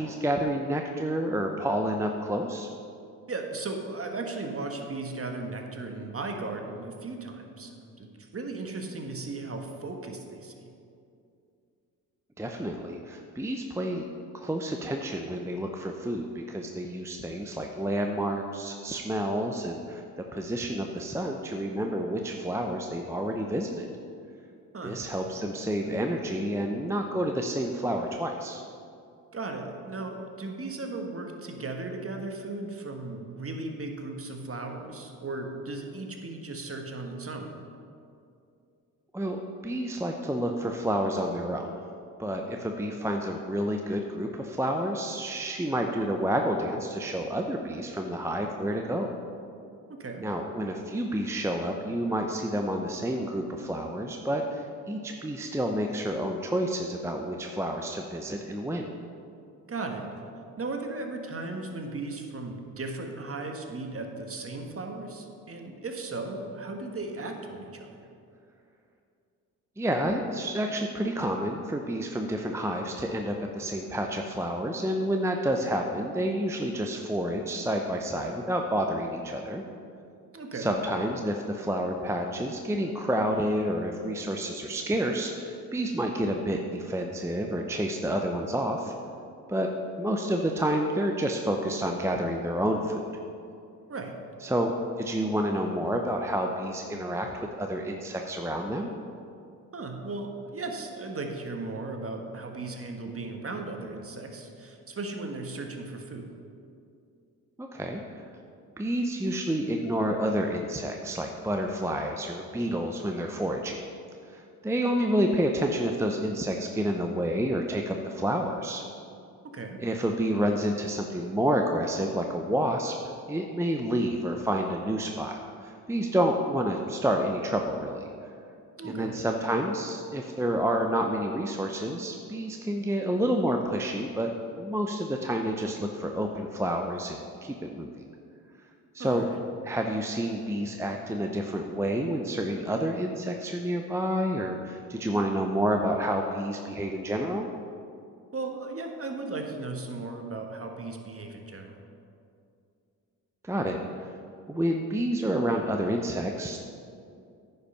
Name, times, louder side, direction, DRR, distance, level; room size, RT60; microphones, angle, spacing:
voice 1, 0.0-2.7 12.4-14.1 14.3-23.9 24.8-28.6 39.1-41.7 42.2-49.1 50.2-58.9 69.8-79.6 80.5-88.9 89.5-89.7 90.0-93.0 94.4-94.7 95.0-98.9 107.6-108.3 108.8-113.8 114.3-118.8 119.8-122.9 123.3-128.1 128.8-138.0 138.9-139.3 139.6-147.5 153.4-154.2 154.5-156.6, equal, 5° right, 2 dB, 0.7 m, -29 dB
voice 2, 3.3-10.7 24.7-25.0 29.3-37.6 49.9-50.3 59.7-60.2 60.6-68.0 80.3-80.7 93.9-94.1 99.7-106.3 119.4-119.8 128.8-129.2 139.0-139.4 148.3-151.8, right 3 dB, 30° right, 3 dB, 1.4 m, -36 dB
9.7 x 5.6 x 5.4 m, 2.5 s
hypercardioid pair, 50°, 43 cm